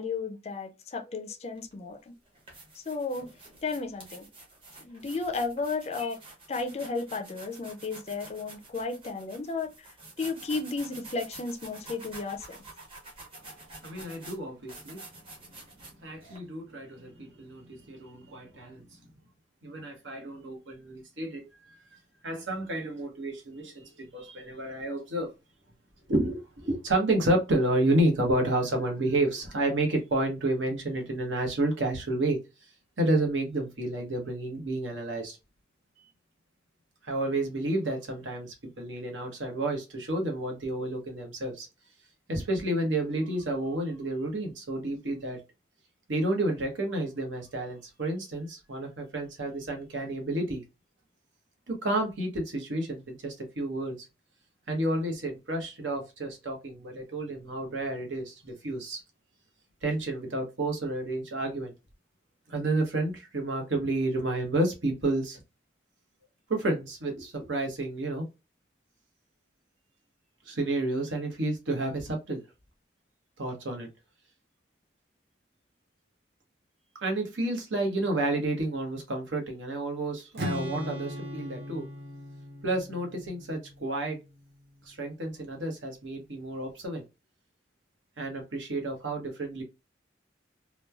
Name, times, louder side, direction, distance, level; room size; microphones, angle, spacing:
voice 1, 0.0-2.1 2.7-3.3 3.6-4.3 4.8-6.2 6.5-12.6, left 4 dB, 35° left, 0.4 m, -34 dB
sound 1, 1.6-1.7 2.2-16.4, right 2 dB, 30° right, 0.8 m, -48 dB
voice 2, 13.8-15.0 16.0-18.8 19.6-22.0 22.2-25.3 26.1-32.4 33.0-35.4 37.0-41.7 42.3-45.4 46.1-50.6 51.7-54.1 54.7-59.0 59.8-61.7 62.5-65.4 66.5-68.2 70.4-72.4 73.4-73.9 77.0-81.8 82.6-84.2 84.9-87.0 88.2-89.6, right 1 dB, 90° right, 1.0 m, -30 dB
Strum, 80.4-84.5, left 1 dB, 60° right, 0.7 m, -38 dB
3.0 x 2.2 x 2.3 m
head